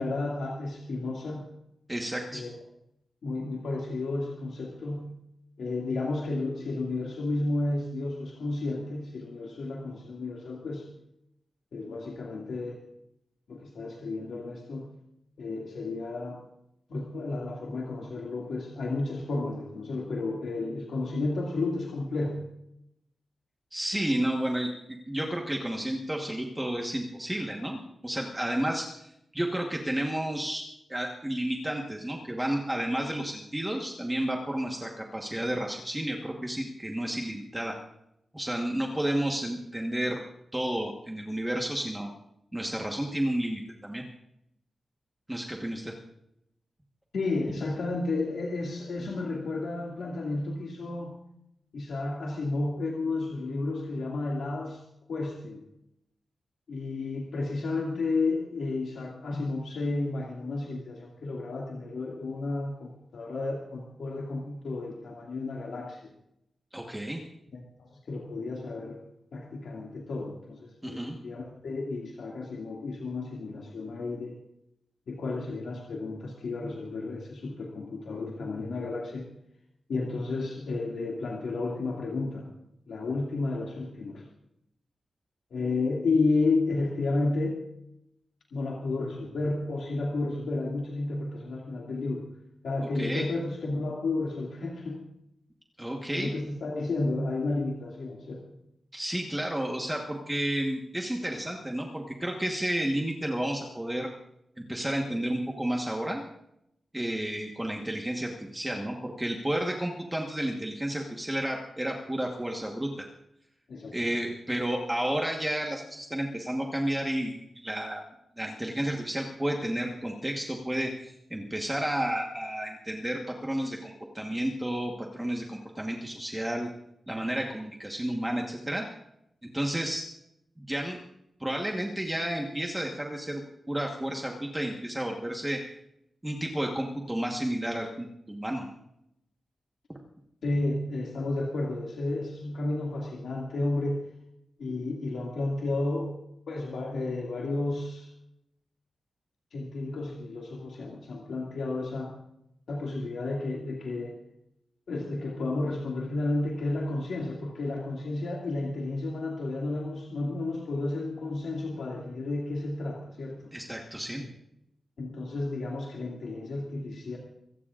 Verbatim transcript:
a Spinoza, Exacto. eh, muy, muy parecido ese concepto. Eh, digamos que el- si el universo mismo es Dios o es consciente, si el universo es la conciencia universal, pues es básicamente lo que está describiendo Ernesto, eh, sería pues, la, la forma de conocerlo, pues hay muchas formas de conocerlo, pero el, el conocimiento absoluto es complejo. Sí, no, bueno, yo creo que el conocimiento absoluto es imposible, ¿no? O sea, además, yo creo que tenemos ah, limitantes, ¿no? Que van, además de los sentidos, también va por nuestra capacidad de raciocinio. Creo que sí, que no es ilimitada. O sea, no podemos entender todo en el universo, sino nuestra razón tiene un límite también. No sé qué opina usted. Sí, exactamente. E- Es, eso me recuerda a un planteamiento que hizo Isaac Asimov en uno de sus libros que se llama The Last Question. Y precisamente eh, Isaac Asimov se imaginó una civilización que lograba tener una computadora de- con un poder de cómputo del tamaño de una galaxia. Ok. Entonces, que lo podía saber prácticamente todo. Entonces, Ujú. efectivamente, Isaac Asimov hizo una simulación ahí de, de cuáles serían las preguntas que iba a resolver ese supercomputador del tamaño de una galaxia. Y entonces eh, le planteó la última pregunta, la última de las últimas. Eh, y efectivamente no la pudo resolver, o sí la pudo resolver. Hay muchas interpretaciones al final del libro. La que Ok. yo interpreto es que no la pudo resolver. Ok. Es lo que usted está diciendo, hay una limitación, ¿cierto? Sí, claro, o sea, porque es interesante, ¿no? Porque creo que ese límite lo vamos a poder empezar a entender un poco más ahora eh, con la inteligencia artificial, ¿no? Porque el poder de cómputo antes de la inteligencia artificial era, era pura fuerza bruta. Eh, Exactamente. pero ahora ya las cosas están empezando a cambiar y la, la inteligencia artificial puede tener contexto, puede empezar a, a entender patrones de comportamiento, patrones de comportamiento social, la manera de comunicación humana, etcétera. Entonces, ya n- probablemente ya empieza a dejar de ser pura fuerza bruta y empieza a volverse un tipo de cómputo más similar al cómputo humano. Sí, eh, estamos de acuerdo. Ese, ese es un camino fascinante, hombre, y, y lo han planteado pues va- eh, varios científicos y filósofos se han, se han planteado esa, esa posibilidad de que, de que, pues, de que podamos responder finalmente qué es la conciencia, porque la conciencia y la inteligencia humana todavía no, la hemos, no, no hemos podido hacer un consenso para definir de qué se trata, ¿cierto? Exacto, sí. Entonces, digamos que la inteligencia artificial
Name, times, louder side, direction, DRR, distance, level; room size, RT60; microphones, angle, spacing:
voice 1, 0.0-1.5 2.3-2.5 3.2-5.1 5.6-10.8 11.7-12.8 13.5-14.9 15.4-16.4 16.9-22.4 47.1-51.1 51.7-54.8 55.1-55.6 56.7-66.0 67.5-69.0 69.3-74.4 75.1-79.3 79.9-82.5 82.9-84.3 85.5-87.6 88.5-92.3 92.6-95.0 96.1-98.4 113.7-114.2 140.4-144.0 144.6-146.2 146.5-148.1 149.5-152.1 152.7-154.2 154.9-163.5 164.2-164.3 165.0-167.2, left 2 dB, 75° left, -2 dB, 2.2 m, -32 dB
voice 2, 1.9-2.4 23.7-24.7 25.1-30.6 30.9-37.8 38.3-40.2 40.5-42.1 42.5-44.0 45.3-45.9 66.7-67.2 70.8-71.2 93.0-93.3 95.8-96.3 98.9-104.1 104.6-106.2 106.9-113.1 113.9-118.0 118.4-126.7 127.1-128.9 129.4-130.0 130.6-131.0 131.4-133.4 133.7-135.6 136.2-138.7 139.9-140.0 163.5-164.2, right 1 dB, 10° right, 0 dB, 1.3 m, -31 dB
24.5 x 16.5 x 2.5 m, 0.80 s
wide cardioid pair, 175°, 0 cm